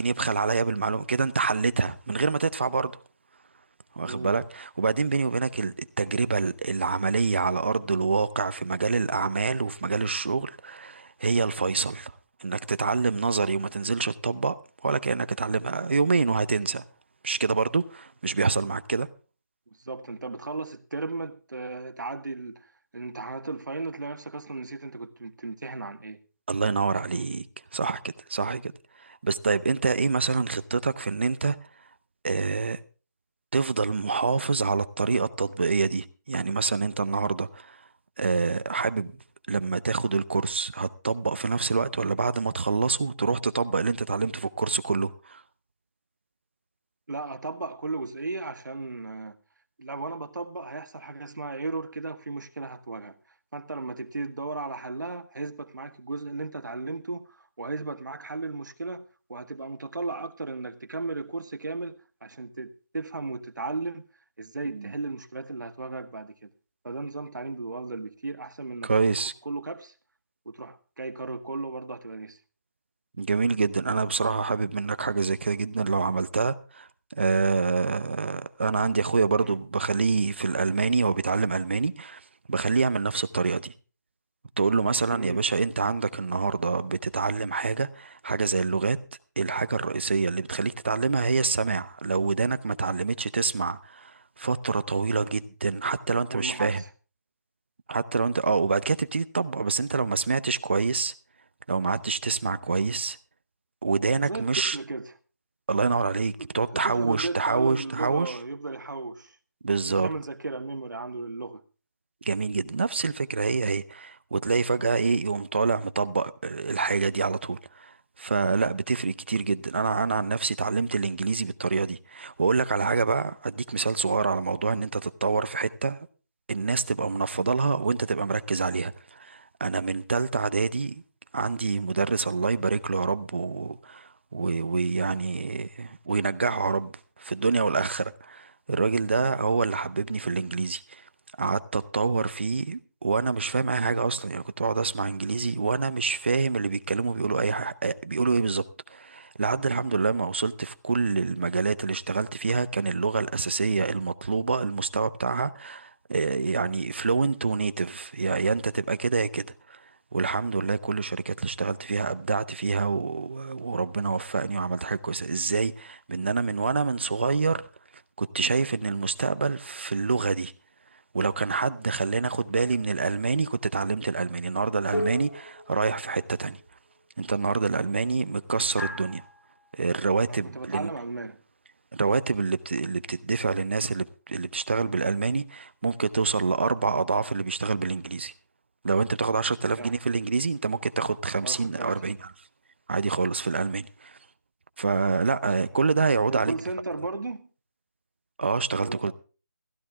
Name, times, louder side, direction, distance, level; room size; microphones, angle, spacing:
voice 1, 0.0-2.9 3.9-12.1 12.4-14.5 14.8-16.8 17.2-19.1 26.5-27.5 27.7-28.7 29.0-31.6 32.2-32.8 33.5-37.8 38.2-39.1 39.5-45.4 64.7-64.9 68.8-69.3 73.2-76.9 77.2-82.2 82.5-83.7 84.6-89.0 89.4-94.1 94.4-96.8 97.9-101.1 101.7-103.2 103.8-104.8 105.7-108.4 109.6-110.1 112.2-126.0 126.5-131.0 131.3-136.9 137.2-141.0 141.4-148.6 148.9-159.8 160.1-167.6 168.2-170.5 171.1-176.6 177.2-179.2 179.7-180.9 181.9-188.3 188.8-192.3 192.9-194.1 194.8-196.5 198.4-199.1, right 4 dB, 35° right, 0.7 m, -26 dB
voice 2, 19.8-26.2 27.1-27.3 47.1-49.4 49.8-53.2 53.5-64.0 64.4-66.5 66.8-68.9 69.2-69.9 70.5-72.4 79.4-79.6 85.1-85.4 96.3-96.9 104.3-105.1 106.4-109.4 110.0-111.6 180.3-181.4 189.8-190.0 191.4-192.2 196.3-197.5 198.8-199.1, right 3 dB, 80° right, 1.8 m, -35 dB
sound 1, 172.5-173.1 174.9-176.3 178.8-179.6, left 1 dB, 75° left, 4.4 m, -35 dB
15.5 x 13.5 x 3.5 m
figure-of-eight pair, 175°, 10 cm